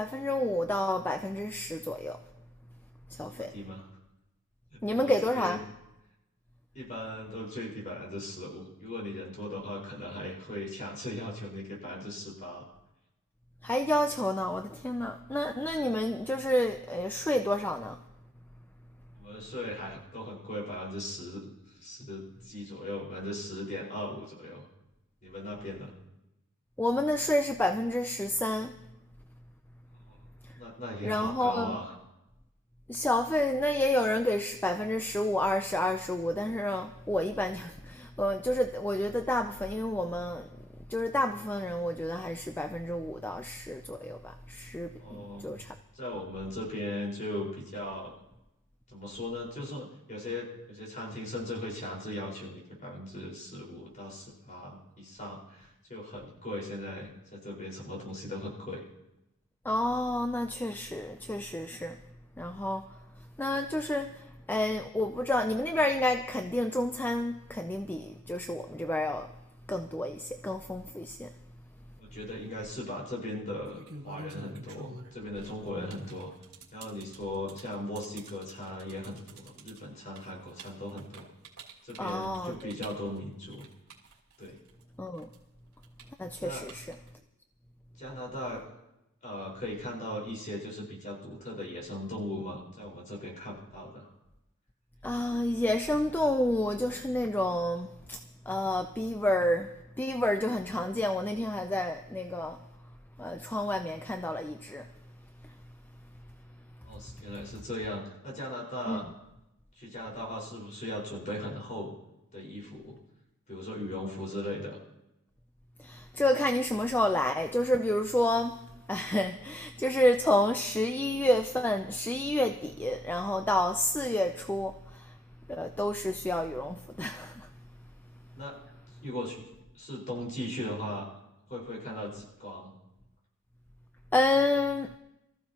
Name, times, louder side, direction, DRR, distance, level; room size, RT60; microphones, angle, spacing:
voice 1, 0.0-2.2 3.1-3.5 4.8-5.6 13.6-18.0 26.8-28.7 30.4-30.6 31.0-31.8 32.9-40.5 40.9-45.8 59.6-62.0 62.4-62.8 63.4-69.3 69.7-71.3 75.8-75.9 82.0-82.7 85.0-85.3 86.2-87.0 95.0-98.2 98.5-99.7 100.0-102.6 103.2-104.9 105.4-105.5 108.9-109.0 115.8-118.6 118.9-125.2 125.5-127.5 134.1-134.9, left 1 dB, 10° left, 7 dB, 0.4 m, -29 dB
voice 2, 3.3-3.9 4.7-5.6 6.7-12.7 19.1-24.7 25.2-25.9 30.1-30.2 30.5-31.9 45.0-45.6 45.9-48.1 48.9-58.8 72.0-73.8 74.0-76.3 76.7-81.3 81.8-83.7 84.4-84.6 86.4-86.6 88.0-88.6 89.2-94.1 106.8-109.0 109.7-111.9 112.3-113.0 113.5-114.8 128.3-128.6 129.0-129.5 129.7-131.0 131.5-132.7, left 1 dB, 35° left, -2 dB, 4.7 m, -38 dB
sound 1, 72.4-72.7 73.5-84.8 85.1-87.2, right 3 dB, 75° right, 3.1 m, -48 dB
24.0 x 14.5 x 2.9 m, 0.89 s
head